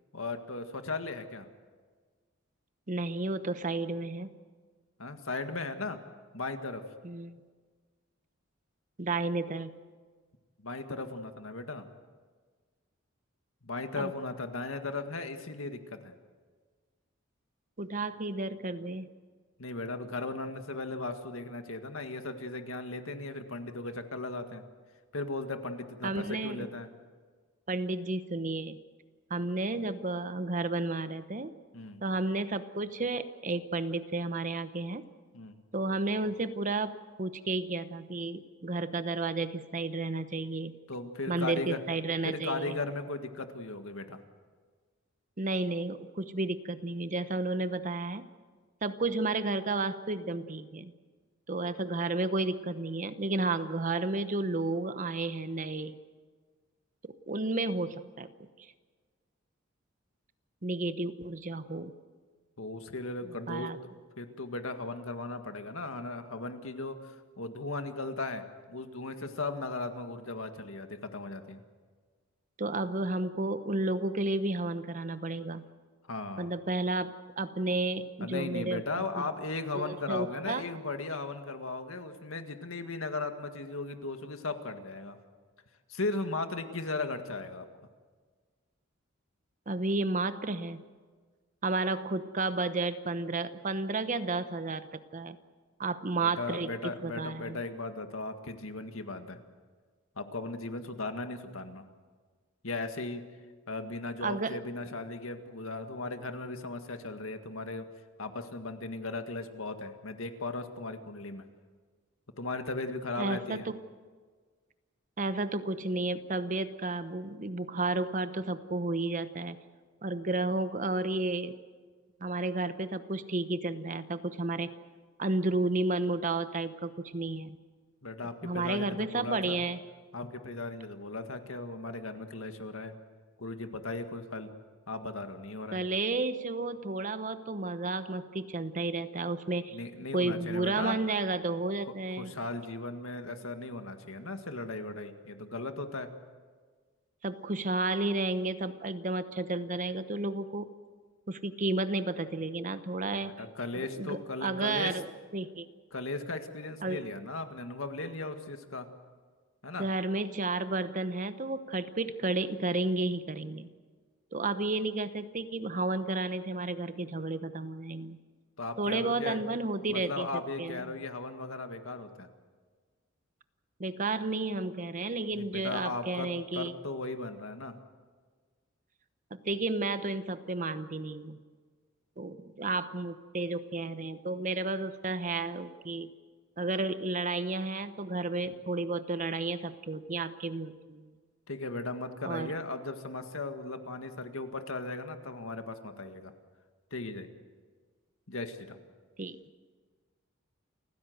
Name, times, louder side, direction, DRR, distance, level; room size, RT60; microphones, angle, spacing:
voice 1, 0.1-1.5 5.0-6.0 6.3-6.8 10.6-11.9 13.6-16.1 19.6-24.6 25.1-26.9 31.7-32.0 35.3-35.6 40.9-41.8 42.2-44.2 62.6-63.7 64.2-67.1 67.4-71.6 76.1-76.5 78.2-85.2 85.9-87.7 96.2-99.4 100.2-101.9 102.6-103.2 103.7-107.9 108.2-111.4 112.4-113.7 128.0-129.6 130.1-133.0 133.4-134.5 134.9-135.8 139.7-141.0 142.2-146.1 153.1-154.9 155.9-158.9 159.6-159.9 168.6-169.4 169.8-172.3 175.4-176.3 176.5-177.8 191.5-196.3 196.9-197.3 198.3-198.8, left 3 dB, 85° left, 7 dB, 1.9 m, -37 dB
voice 2, 2.9-4.3 7.0-7.4 9.0-9.8 14.0-14.1 17.8-19.1 26.0-26.7 27.7-28.8 29.3-31.5 32.0-35.0 35.7-40.8 41.3-42.8 45.4-48.3 48.8-50.9 51.5-55.9 57.3-58.3 60.6-61.9 63.5-63.8 72.6-75.7 76.4-79.1 79.7-80.6 89.7-90.8 91.6-95.4 95.8-97.6 104.2-104.6 113.2-113.8 115.2-119.6 120.0-121.6 122.2-124.7 125.2-127.6 128.4-129.8 135.7-139.8 140.1-142.3 147.2-150.7 151.3-153.3 153.8-155.1 155.3-155.7 156.8-157.0 159.8-163.7 164.3-168.2 168.8-170.3 170.6-170.8 173.8-176.7 179.3-181.4 182.2-186.1 186.6-191.1 192.2-192.5 199.2-199.4, right 2 dB, 40° right, 11 dB, 1.0 m, -32 dB
29.0 x 15.5 x 8.0 m, 1.5 s
head